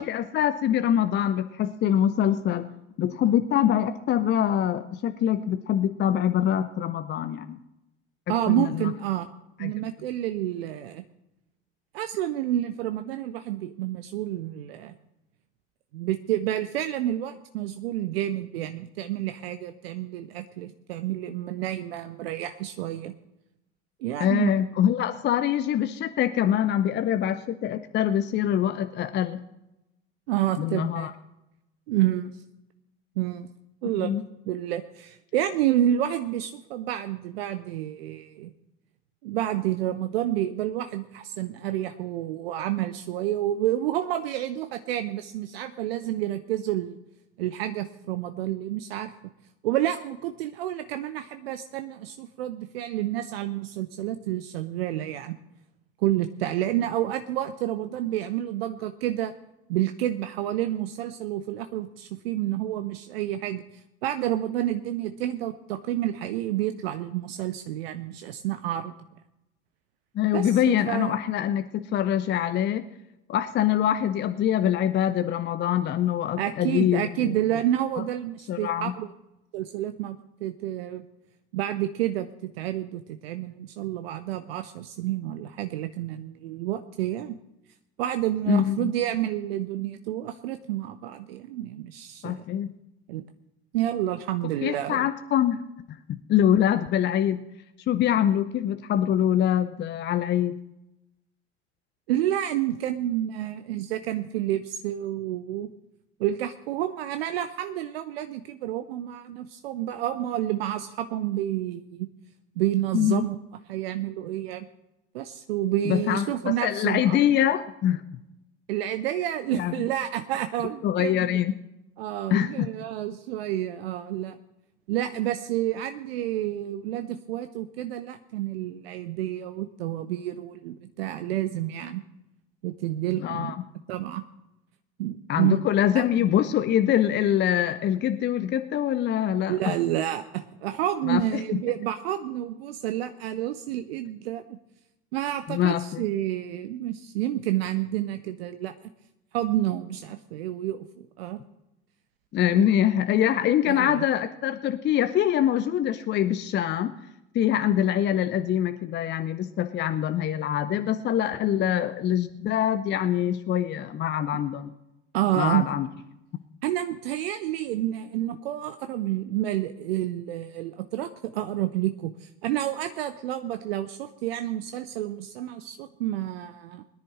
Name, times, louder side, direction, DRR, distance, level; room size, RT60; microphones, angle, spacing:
voice 1, 0.0-2.7 3.0-7.6 8.3-8.9 9.6-9.7 24.2-29.4 30.6-31.1 34.0-34.2 70.1-72.8 73.3-77.4 78.0-78.1 78.5-78.9 88.5-88.9 92.2-92.7 94.6-95.6 95.9-97.4 97.9-100.6 112.9-113.2 115.8-118.0 119.5-119.7 120.8-121.5 122.3-122.7 133.2-133.6 135.3-139.8 141.1-141.6 145.5-146.0 152.3-156.9 157.3-164.7 165.4-165.9, left 10 dB, 35° left, 10 dB, 0.6 m, -24 dB
voice 2, 8.3-9.3 9.6-11.0 11.9-14.9 15.9-23.1 24.0-24.5 30.3-31.1 31.9-32.3 33.2-33.5 33.8-34.2 34.5-38.5 39.2-47.0 47.4-49.1 49.6-55.4 56.0-59.3 59.7-63.6 64.0-68.9 70.3-71.2 76.4-79.1 79.5-81.0 81.5-87.4 88.0-92.4 93.1-93.2 93.7-95.1 102.1-105.7 106.2-112.1 112.6-113.4 113.7-114.7 115.1-117.2 118.7-121.3 122.0-124.4 124.9-132.0 132.6-133.6 133.9-134.2 135.0-135.7 135.9-136.1 139.5-144.6 145.1-148.7 149.3-151.4 152.5-152.7 153.7-154.0 164.3-164.4 165.1-165.7 166.6-176.8, right 13 dB, 65° right, 10 dB, 0.6 m, -29 dB
21.5 x 10.5 x 3.1 m, 0.91 s
figure-of-eight pair, 60°, 33 cm